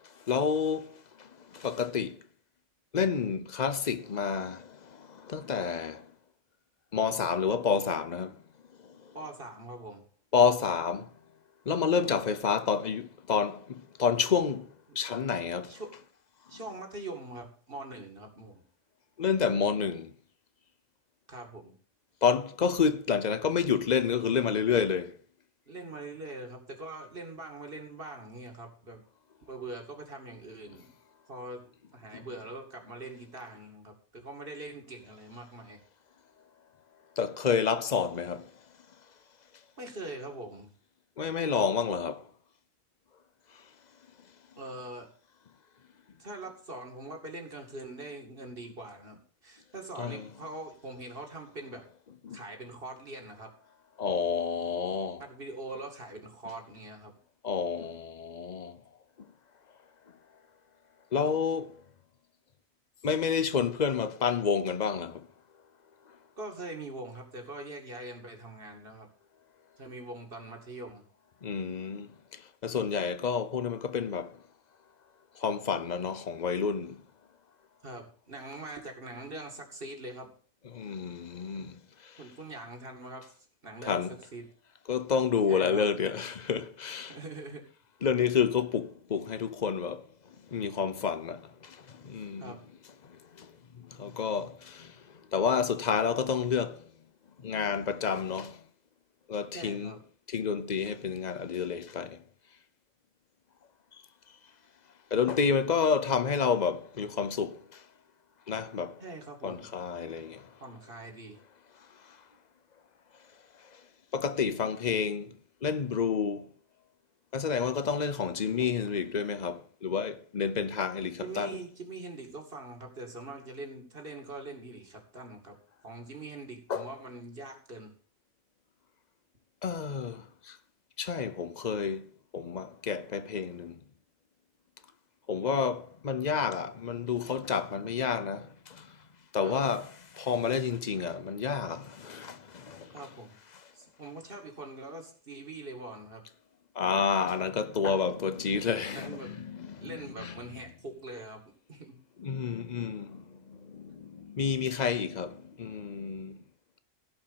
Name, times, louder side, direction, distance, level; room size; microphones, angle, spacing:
voice 1, 0.3-2.2 2.9-6.1 6.9-8.4 8.8-9.0 10.3-11.1 11.7-15.8 19.2-20.1 22.2-25.2 37.2-38.5 41.2-42.3 50.0-50.3 52.2-52.4 54.0-55.2 57.4-58.8 61.1-61.8 63.0-65.3 71.4-74.4 75.4-77.0 80.7-82.1 83.9-84.1 84.9-87.2 88.0-90.1 90.5-92.5 93.1-93.5 93.9-94.9 95.3-96.8 97.4-98.6 99.3-99.9 100.3-102.2 105.1-107.8 108.5-109.0 109.4-110.5 114.1-115.3 115.6-116.5 117.3-121.6 126.7-126.9 129.6-130.6 131.0-132.1 132.3-133.8 135.3-138.9 139.3-142.9 146.8-150.3 152.2-156.4, left 6 dB, 40° left, 0.7 m, -29 dB
voice 2, 9.1-10.0 14.9-15.0 15.7-15.9 16.5-18.6 21.3-21.8 25.7-29.0 29.5-30.9 31.3-31.6 31.9-35.8 39.8-40.7 44.6-45.1 46.2-51.8 52.3-53.5 55.2-57.1 66.4-69.1 69.8-71.0 77.8-80.3 82.2-84.0 84.3-84.4 85.5-85.8 87.1-87.6 92.4-92.6 99.5-100.0 109.0-109.7 110.6-111.4 121.2-125.6 125.8-127.9 139.4-139.6 142.9-143.4 143.7-146.2 148.9-149.3 149.8-152.0, right 2 dB, 45° right, 2.6 m, -43 dB
16.0 x 5.4 x 7.0 m
omnidirectional pair, 1.4 m